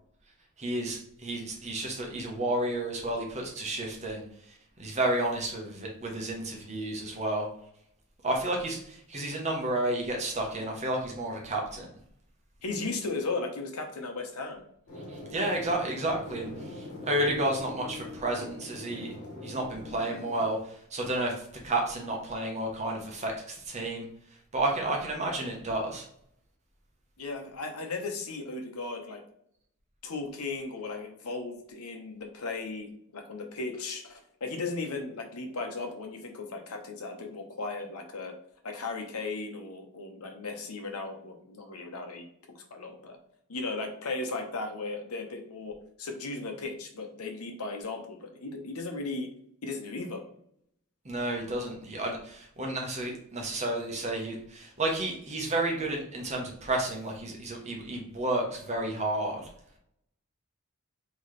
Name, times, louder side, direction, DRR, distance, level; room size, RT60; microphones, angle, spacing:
voice 1, 0.6-4.2 4.8-7.5 8.2-11.9 15.3-16.5 16.8-19.1 19.4-20.6 20.9-21.3 21.6-24.0 24.5-26.0 51.0-59.5, right 1 dB, 30° right, 1 dB, 0.9 m, -31 dB
voice 2, 12.6-14.6 27.2-29.2 30.0-38.4 38.6-42.2 42.5-43.2 43.5-49.3 49.6-50.2, left 3 dB, 90° left, 3 dB, 0.8 m, -36 dB
sound 1, 14.9-20.5, left 2 dB, 55° left, 1.5 m, -43 dB
4.1 x 3.0 x 3.2 m, 0.69 s
head